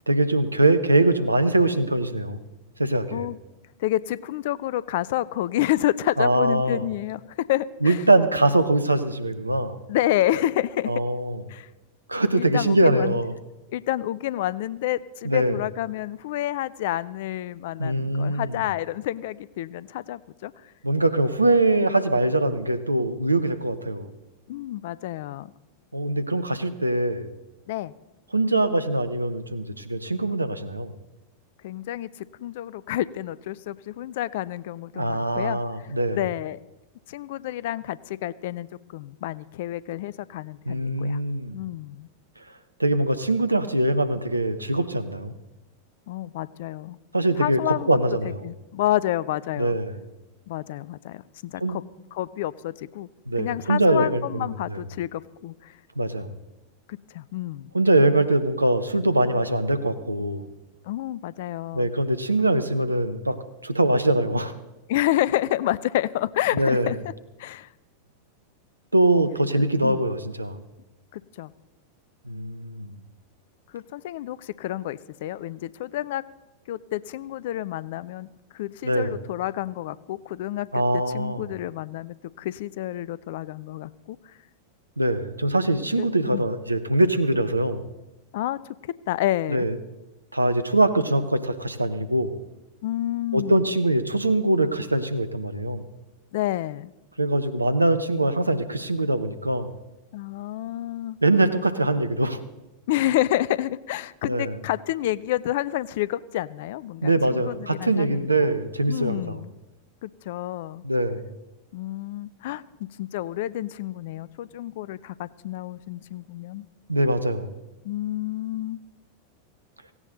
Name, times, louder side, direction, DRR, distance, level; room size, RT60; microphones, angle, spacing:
voice 1, 0.1-2.4 2.8-3.3 6.2-6.8 7.8-9.8 10.9-11.4 12.1-13.3 15.2-15.6 17.8-18.6 20.8-24.1 25.9-27.3 28.3-30.9 34.9-36.2 40.7-41.6 42.8-45.3 47.1-48.4 49.6-49.9 51.6-51.8 53.3-54.8 56.0-56.4 57.7-60.5 61.7-64.5 66.5-66.9 68.9-70.6 72.2-72.9 78.8-79.2 80.7-81.5 85.0-87.9 89.5-89.8 90.3-92.4 93.3-95.9 97.2-99.7 101.2-102.4 104.2-104.6 107.0-109.4 110.8-111.3 116.9-117.5, right 1 dB, 85° right, 11 dB, 0.9 m, -23 dB
voice 2, 3.8-7.2 7.5-8.0 9.9-10.9 11.5-11.7 12.4-13.2 13.7-20.5 24.5-25.5 27.7-27.9 31.6-35.6 36.1-36.6 37.1-41.2 41.5-42.1 46.1-47.0 47.4-48.0 48.4-49.8 50.5-51.8 52.1-53.1 53.4-55.7 56.9-57.7 60.9-61.9 64.9-67.1 67.4-67.7 69.8-70.1 71.1-71.5 73.7-76.2 76.7-78.3 78.5-84.2 86.0-86.5 88.3-89.7 92.8-93.7 96.3-96.9 100.1-101.2 102.9-108.5 108.9-109.5 110.0-110.8 111.7-116.6 117.8-118.8, left 14 dB, 55° left, 19 dB, 0.5 m, -29 dB
17.0 x 16.0 x 4.0 m, 1.0 s
figure-of-eight pair, 90°, 0 cm